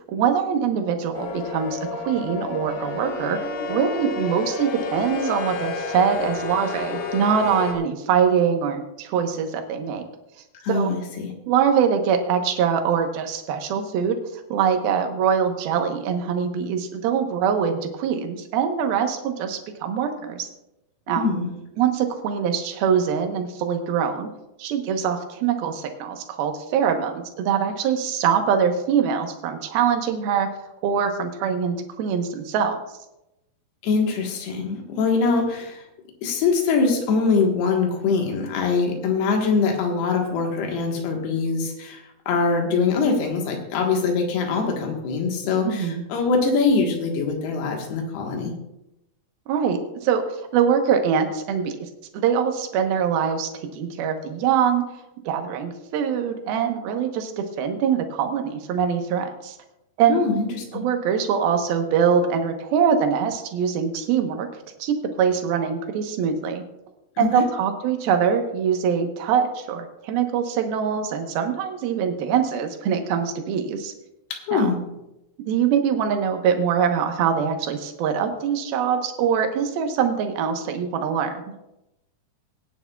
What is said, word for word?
Whether an individual becomes a queen or a worker really mostly depends on what they're fed as larvae, not on any fighting or choices that they make. Oh, I So, see. larvae that get extra or just special food, like uh, royal jelly and honeybees, they'll grow into queens, and the rest will just become workers. Now, Hmm. once a queen is chosen and fully grown, she gives off chemical signals called pheromones that actually stop other females from challenging her or from turning into queens themselves. Interesting. Well, you know, since there's only one queen, I imagine that a lot of worker ants or bees are doing other things. Like, obviously, they can't all become queens. So, Mhm. uh, what do they usually do with their lives in the colony? Right. So the worker ants and bees, they all spend their lives taking care of the young, gathering food, and really just defending the colony from any threats. And Oh, interesting. workers will also build and repair the nest using teamwork to keep the place running pretty smoothly. And they'll Okay. talk to each other using touch or chemical signals and sometimes even dances when it comes to bees. Now, Oh. do you maybe want to know a bit more about how they actually split up these jobs, or is there something else that you want to learn?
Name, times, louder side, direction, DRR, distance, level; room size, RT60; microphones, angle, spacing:
voice 1, 0.1-3.4 3.7-10.1 10.7-11.0 11.5-14.2 14.5-20.5 21.1-21.3 21.8-24.3 24.6-30.5 30.8-32.8 45.7-46.0 49.5-51.9 52.1-54.8 55.3-59.6 60.0-60.2 60.7-64.5 64.8-66.6 67.2-73.9 74.5-74.7 75.5-81.3, right 7 dB, 75° right, 5 dB, 2.9 m, -23 dB
sound 1, 1.1-7.8, left 4 dB, 70° left, 2.9 m, -30 dB
voice 2, 10.6-11.3 21.2-21.5 33.8-35.8 36.2-48.5 60.1-60.8 67.2-67.5 74.5-74.8, left 4 dB, 85° left, 2 dB, 3.6 m, -23 dB
21.0 x 9.8 x 2.3 m, 0.90 s
omnidirectional pair, 4.5 m